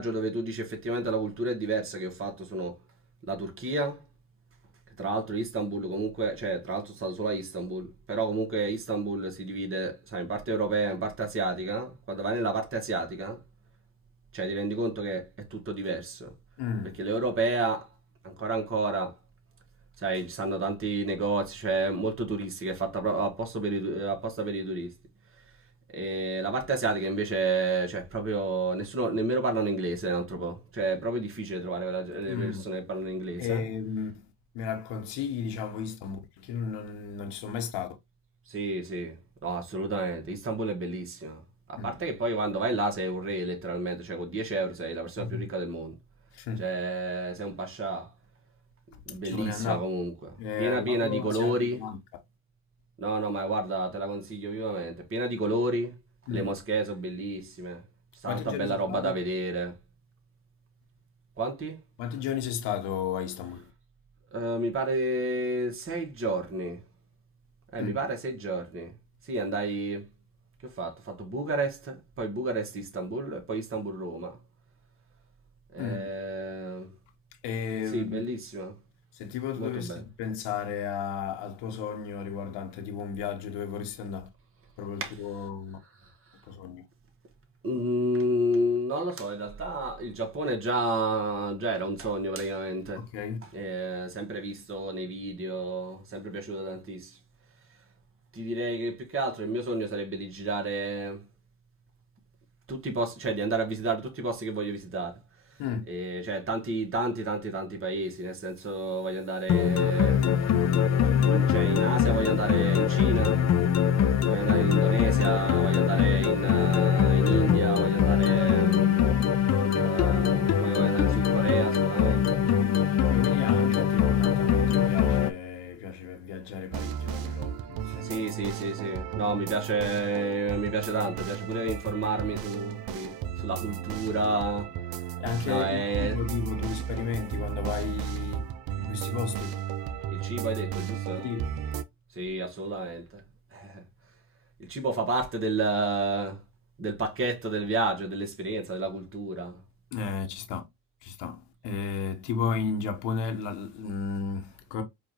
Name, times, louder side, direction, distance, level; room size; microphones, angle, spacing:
voice 1, 0.0-2.8 3.3-4.0 5.0-13.4 14.3-16.3 17.0-17.9 18.2-19.1 20.0-24.9 25.9-33.6 38.5-41.4 41.7-45.9 46.6-48.1 49.1-51.9 53.0-55.9 56.3-57.8 58.2-59.8 61.4-61.8 64.3-66.8 67.7-68.9 69.2-70.1 70.6-74.4 75.7-76.9 77.9-78.8 79.6-80.0 85.0-85.2 87.6-93.0 93.5-97.2 98.3-101.2 102.7-105.2 105.9-110.3 110.7-113.4 114.3-119.1 119.7-122.4 128.0-134.7 135.5-136.2 140.1-141.2 142.1-143.2 143.5-143.8 144.7-146.4 146.8-149.6, right 2 dB, 30° right, 1.4 m, -31 dB
voice 2, 16.6-17.0 32.3-32.6 33.4-34.1 34.5-38.0 41.8-41.9 45.2-45.5 46.3-46.6 49.2-49.8 50.4-52.0 56.3-56.5 58.2-59.1 62.0-63.7 67.8-68.0 75.8-76.1 77.4-78.2 79.1-84.3 84.8-85.8 86.5-86.8 93.1-93.4 105.6-105.8 123.1-128.2 135.2-138.5 138.8-139.6 141.2-141.4 149.9-150.6 151.0-154.8, left 7 dB, 65° left, 1.1 m, -33 dB
sound 1, 109.5-125.3, left 8 dB, 35° left, 0.6 m, -23 dB
sound 2, 126.7-141.8, right 9 dB, 55° right, 0.6 m, -34 dB
4.7 x 2.6 x 3.0 m
supercardioid pair, 75°, 45 cm